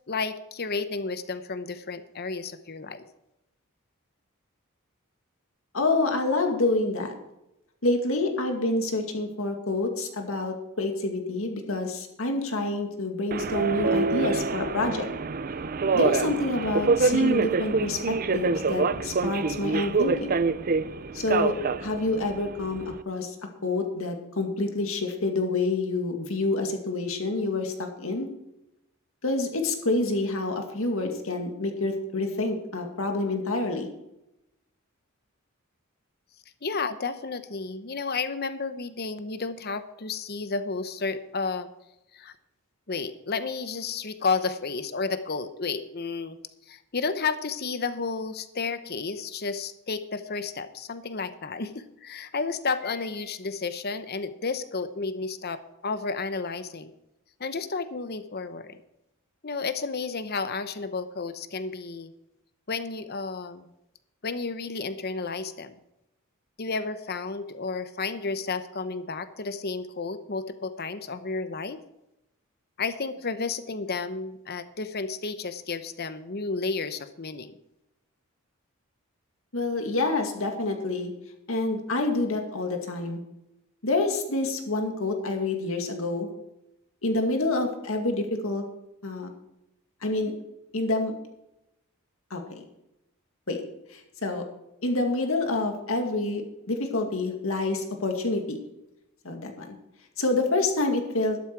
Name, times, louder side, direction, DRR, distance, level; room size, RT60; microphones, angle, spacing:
voice 1, 0.0-3.1 36.6-41.7 42.1-42.3 42.9-46.4 46.7-56.9 57.4-58.8 59.4-62.1 62.7-63.7 64.2-65.8 66.6-71.8 72.8-77.5, left 4 dB, 45° left, 11 dB, 0.9 m, -32 dB
voice 2, 5.7-7.2 7.8-15.1 15.9-20.4 21.1-23.4 23.6-28.3 29.2-33.9 79.5-81.1 81.5-83.2 83.8-86.3 87.0-88.6 89.0-89.3 90.0-90.3 90.7-91.1 92.3-92.6 93.5-93.6 93.9-94.4 94.8-96.4 96.7-98.6 99.2-99.8 100.2-101.4, left 2 dB, 65° left, 4 dB, 2.2 m, -27 dB
Subway metro underground, 13.3-23.0, right 4 dB, 40° right, 0.5 m, -26 dB
12.5 x 12.5 x 4.7 m, 0.89 s
head